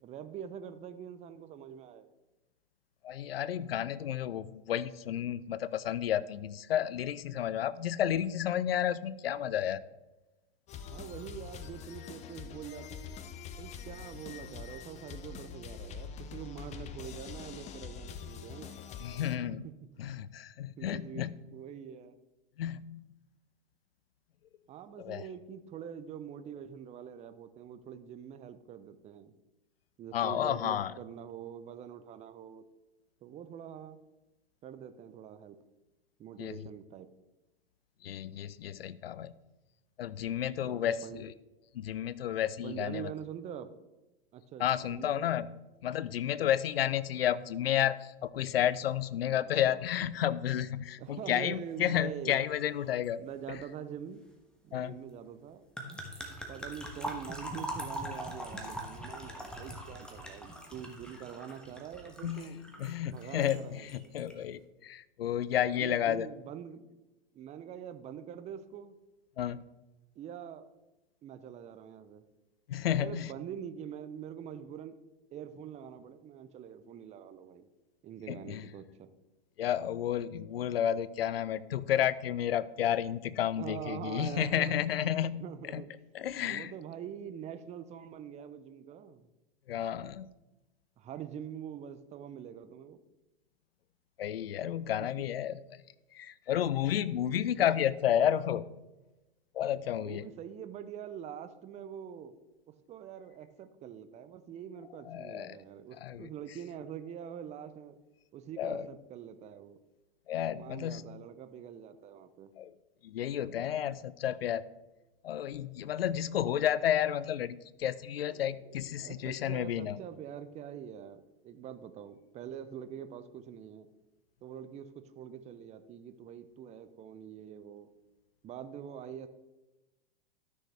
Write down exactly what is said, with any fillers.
Rap भी ऐसा करता है कि इंसान को समझ में आए। भाई अरे गाने तो मुझे वो वही सुन मतलब पसंद ही आते हैं कि जिसका लिरिक्स ही समझ में आप जिसका लिरिक्स ही समझ नहीं आ रहा है उसमें क्या मजा यार। हाँ वही यार, जो तुम सेंटेंस बोल जाते हैं, तुम क्या बोलना चाह रहे हो, सब सारे के ऊपर से जा रहा है यार, किसी को मारना थोड़ी जाना है, बस तेरा गाना सुन के, है ना। वही है। हाँ बस ये है कि थोड़े जो मोटिवेशन वाले रैप होते हैं वो थोड़े जिम में हेल्प कर देते हैं, हाँ जैसे ओ, वेट लॉस हाँ करना हो, वजन उठाना हो, तो वो थोड़ा हाँ कर देते हैं, थोड़ा हेल्प, ये मोटिवेशन टाइप। ये ये ये सही कहा भाई। अब जिम में तो हाँ पं, वैसे जिम में तो वैसे ही गाने पंजाबी गाने मतलब। सुनते हो आप? अच्छा हाँ अच्छा। सुनता हूँ ना मैं। मतलब जिम में तो वैसे ही गाने चाहिए। अब जिम में यार अब कोई सैड सॉन्ग सुनेगा तो यार अब वो क्या ही अरे क्या, क्या ही मैं वजन उठाएगा। मैं जाता था जिम, मैं जिम हाँ। में जाता था, पता नहीं कौन नाइनटीज के गाने याद लगा रहे थे, मैंने कहा, भाई क्या कर रहा है तू, जिम करवाना चाह रहा है या फिर तू भगाना चाह रहा है? भाई वो या ये मैंने कहा लगा दे। ये बंद, मैंने कहा ये बंद कर दे इसको, हाँ। या मैं चला जा रहा हूँ यहाँ से। उसने बंद ही नहीं की, मैं मेरे को मजबूरन एयरफोन लगाना पड़े, मैं चलो एयरफोन ही लगा लो भाई, इनके गाने से तो अच्छा। या वो वो लगा दो क्या नाम है, ठुकरा के मेरा प्यार इंतकाम हाँ देखेगी। हाँ हाँ वो तो भाई नेशनल सॉन्ग बन गया है वो जिम का, हाँ हर जिम में वो बजता हुआ मिलेगा तुम्हें वो। भाई यार वो गाना भी है भाई। और वो मूवी मूवी भी काफी अच्छा है यार वो, बहुत अच्छा मूवी है। मूवी सही है बट यार लास्ट में वो उसको यार एक्सेप्ट कर लेता है, बस यही मेरे को अच्छा नहीं लगा यार, उस उस लड़की ने ऐसा किया और लास्ट में उसी को एक्सेप्ट कर लेता है वो, यार मान मतलब जाता है, लड़का पिघल जाता है वहां पे। यही होता है यार सच्चा प्यार। और ये मतलब जिसको हो जाता है यार, मतलब लड़की कैसी भी हो चाहे किसी और सिचुएशन में सच्चा भी ना हो। सच्चा प्यार क्या ही यार, एक बात बताओ, पहले उस लड़के के पास कुछ नहीं है, तो वो लड़की उसको छोड़ के चली जाती है कि तू भाई तू है कौन, ये वो, बाद में वो आई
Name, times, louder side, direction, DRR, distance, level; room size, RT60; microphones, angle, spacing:
voice 1, 0.0-2.1 10.8-13.2 13.6-18.7 19.5-19.8 20.8-22.1 24.7-29.3 30.0-32.6 33.2-34.0 34.6-35.6 36.2-37.1 40.6-41.2 42.6-43.7 44.3-45.3 49.2-49.8 51.0-52.5 53.2-54.2 54.6-55.7 56.5-62.6 63.1-64.1 65.7-67.0 67.3-68.9 70.2-70.7 71.2-72.2 72.9-75.0 75.3-77.7 78.0-79.1 83.5-84.8 85.4-85.9 86.3-89.3 91.0-93.0 95.0-95.1 97.4-97.7 100.0-102.4 102.9-108.0 108.3-109.8 110.5-112.5 118.2-123.9 124.4-127.9 128.4-129.3, right 9 dB, 25° right, 11 dB, 0.6 m, -44 dB
voice 2, 3.0-9.8 19.0-19.7 20.0-21.4 22.6-23.1 25.0-25.2 30.1-30.9 36.4-36.6 38.0-39.3 40.0-41.3 41.7-43.1 44.6-45.5 45.8-53.2 53.5-53.6 54.7-55.0 62.2-66.3 69.4-69.6 72.7-73.3 78.3-78.6 79.6-85.4 85.7-85.8 86.1-86.7 89.7-90.3 94.2-95.8 96.1-98.7 99.5-100.3 105.1-105.6 106.0-106.3 108.6-108.9 110.3-111.1 112.6-112.7 113.0-114.6 115.2-120.0, left 10 dB, 80° left, 18 dB, 0.5 m, -31 dB
sound 1, 10.7-19.4, left 7 dB, 25° left, 0.6 m, -44 dB
sound 2, 52.3-52.4 52.7-53.1 55.8-63.6 63.9-64.3, equal, 5° left, 1.3 m, -42 dB
12.5 x 6.4 x 3.4 m, 1.0 s
hypercardioid pair, 105°, 29 cm